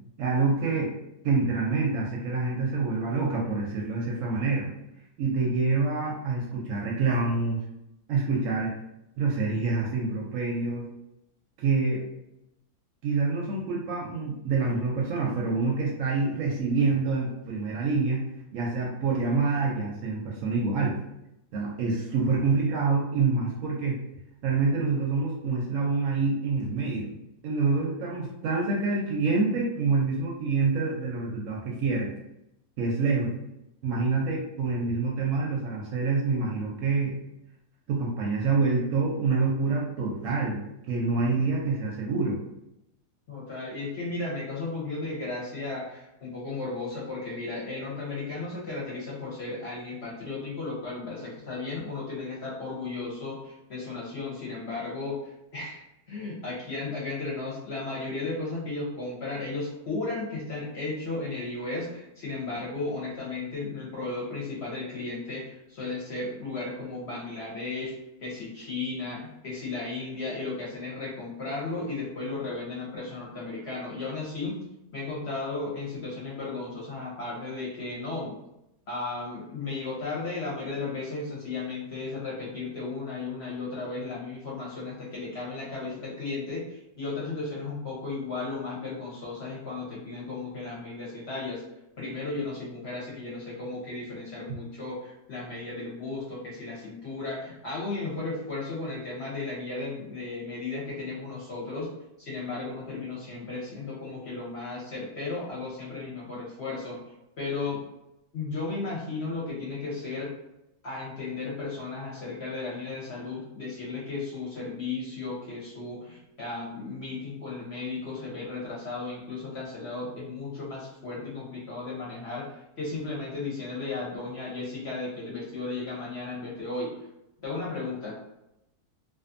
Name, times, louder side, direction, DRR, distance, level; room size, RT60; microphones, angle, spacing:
voice 1, 0.2-0.9 1.2-4.7 5.2-7.6 8.1-8.7 9.2-10.8 11.6-12.0 13.0-18.2 18.5-20.9 21.5-24.0 24.4-27.1 27.4-32.1 32.8-33.3 33.8-37.1 37.9-42.4, right 4 dB, 70° right, -3 dB, 0.8 m, -26 dB
voice 2, 43.3-67.9 68.2-74.6 74.9-78.4 78.9-91.6 92.0-101.9 102.2-107.0 107.4-107.8 108.3-110.3 110.8-126.9 127.4-128.2, left 3 dB, 55° left, -5 dB, 0.8 m, -35 dB
2.5 x 2.4 x 2.5 m, 0.86 s
omnidirectional pair, 1.7 m